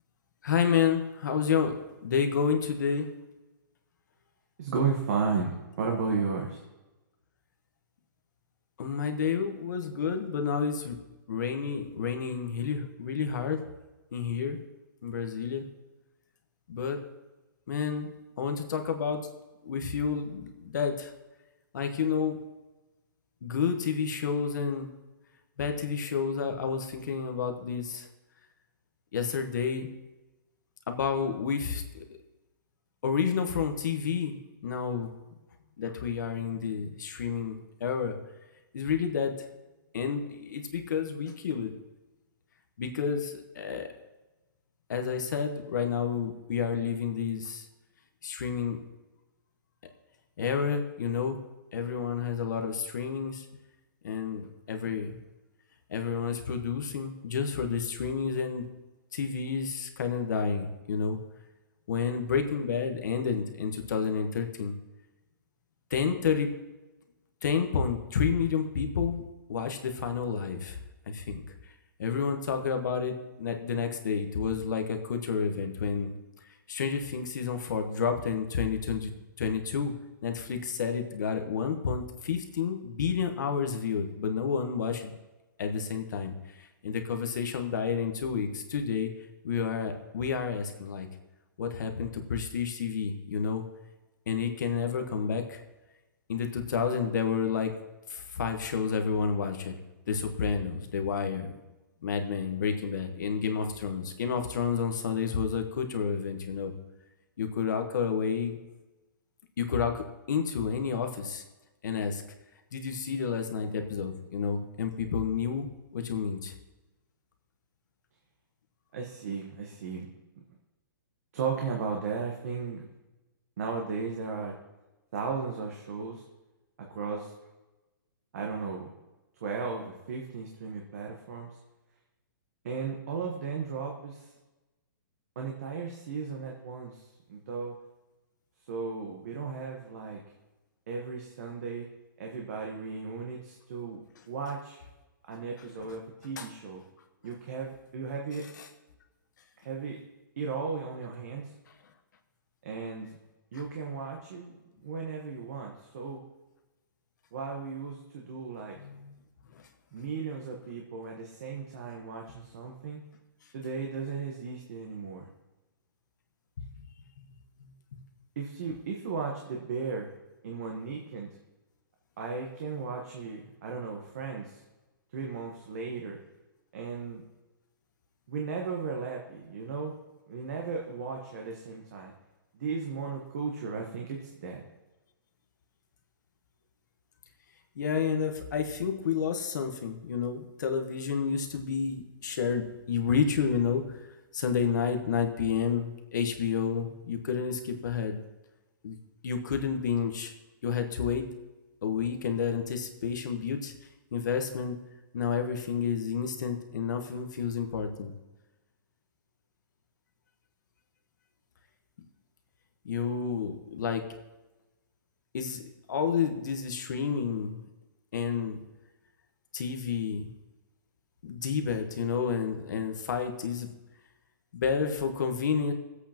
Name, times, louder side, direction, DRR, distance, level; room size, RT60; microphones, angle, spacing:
voice 1, 0.4-3.1 8.8-11.0 11.3-13.6 14.1-14.6 15.0-15.7 16.7-17.0 17.7-18.1 18.4-19.3 19.6-21.1 21.7-22.4 23.4-24.9 25.6-28.1 29.1-29.9 30.9-32.0 33.0-34.4 34.6-35.1 35.8-38.2 38.7-39.3 39.9-41.7 42.8-43.9 44.9-47.7 48.2-48.8 50.4-51.4 51.7-53.5 54.0-55.2 55.9-58.7 59.1-61.2 61.9-64.7 65.9-66.5 67.4-69.2 69.5-70.8 71.1-71.4 72.0-76.1 76.7-79.1 79.4-79.9 80.2-85.1 85.6-89.1 89.4-91.1 91.6-93.6 94.3-95.6 96.3-97.7 98.1-99.8 100.1-101.5 102.0-106.7 107.4-108.6 109.6-111.4 111.8-112.2 112.7-116.5 146.4-146.5 158.8-159.1 159.5-159.6 166.6-166.8 167.2-167.3 167.6-168.0 187.8-194.0 194.3-198.2 198.8-199.0 199.2-200.3 200.6-201.3 201.8-203.7 204.1-204.8 205.1-208.1 212.8-214.0 215.3-215.6 215.9-217.6 218.1-218.6 219.5-220.3 221.2-223.7 224.5-225.7, left 6 dB, 55° left, 5 dB, 1.3 m, -30 dB
voice 2, 4.6-6.6 118.9-120.1 121.3-122.9 123.6-124.6 125.1-126.2 126.8-127.3 128.3-128.9 129.4-131.5 132.6-134.3 135.3-137.7 138.7-140.2 140.9-141.9 142.2-144.0 144.3-144.8 145.3-146.8 147.2-148.5 149.6-150.0 150.4-151.5 152.6-153.2 153.5-156.2 157.3-158.8 159.9-163.0 163.5-165.3 168.4-170.1 170.4-171.3 172.2-174.6 175.1-176.2 176.7-177.2 178.3-179.9 180.3-182.1 182.5-184.6, right 5 dB, 45° right, 0 dB, 1.3 m, -35 dB
23.0 x 8.2 x 3.0 m, 1.1 s
hypercardioid pair, 170°, 12 cm